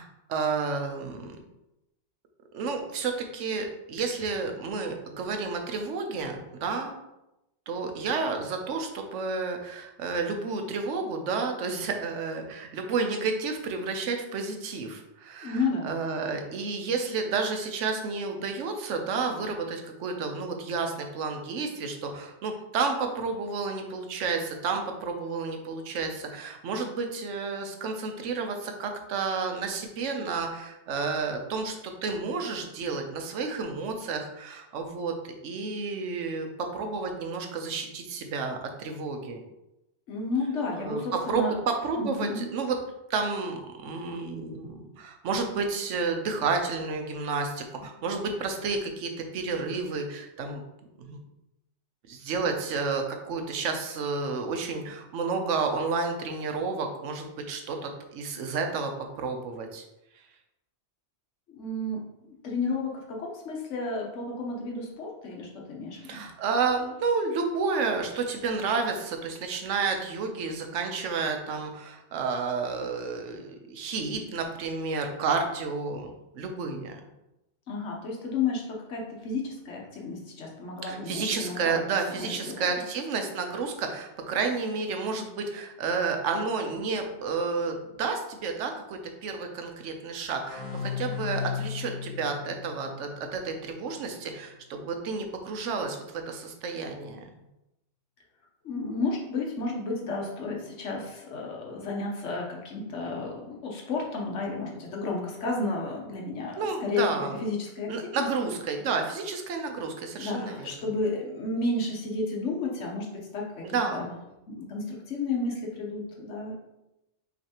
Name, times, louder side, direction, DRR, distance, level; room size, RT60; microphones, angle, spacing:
voice 1, 0.0-1.4 2.5-7.0 7.7-39.4 40.8-42.8 43.1-50.6 51.0-51.2 52.1-58.9 59.2-59.8 66.0-77.0 80.9-96.0 96.3-97.2 106.6-107.4 107.9-110.7 113.6-114.1, right 4 dB, 85° right, 4 dB, 1.0 m, -31 dB
voice 2, 15.4-15.9 40.1-41.5 42.0-42.5 61.5-62.0 62.4-66.2 77.7-82.7 98.6-108.5 110.2-114.1 114.5-116.5, left 3 dB, 80° left, -1 dB, 1.2 m, -32 dB
sound 1, 90.5-93.9, left 7 dB, 40° left, 1.7 m, -35 dB
5.8 x 3.1 x 2.9 m, 0.91 s
omnidirectional pair, 1.2 m